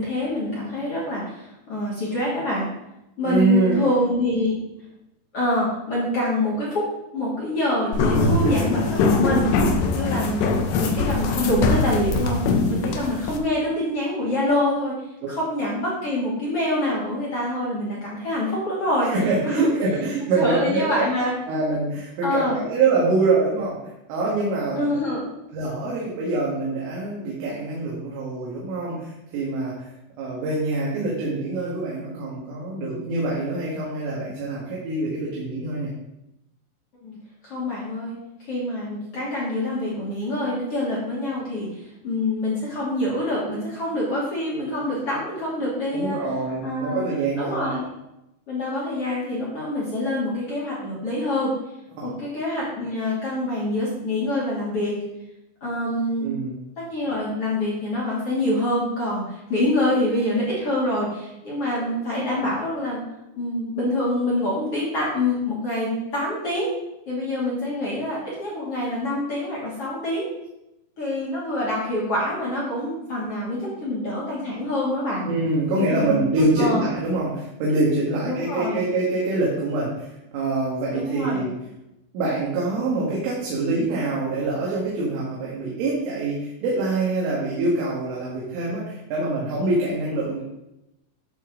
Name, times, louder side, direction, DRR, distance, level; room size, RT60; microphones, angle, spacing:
voice 1, 0.0-2.7 3.2-4.6 5.3-6.9 7.1-9.5 9.9-10.4 10.7-19.1 19.4-19.7 20.4-21.3 22.2-22.6 24.7-25.2 37.0-37.2 37.4-38.2 38.5-46.2 46.6-47.8 48.5-51.5 52.0-54.9 55.6-56.3 56.8-63.0 63.3-66.7 67.1-70.3 71.0-75.2 75.8-76.2 76.6-76.9 78.2-78.9 80.9-81.5, left 1 dB, 35° left, -6 dB, 2.9 m, -25 dB
voice 2, 3.2-3.9 15.2-15.3 19.0-21.0 21.5-23.8 24.1-25.0 25.5-29.9 30.2-35.9 45.9-47.7 52.0-52.1 56.2-56.6 75.2-81.5 82.1-90.4, right 2 dB, 80° right, -5 dB, 4.6 m, -25 dB
sound 1, 7.9-13.4, left 3 dB, 70° left, 3.0 m, -22 dB
13.0 x 8.1 x 4.0 m, 0.88 s
omnidirectional pair, 5.7 m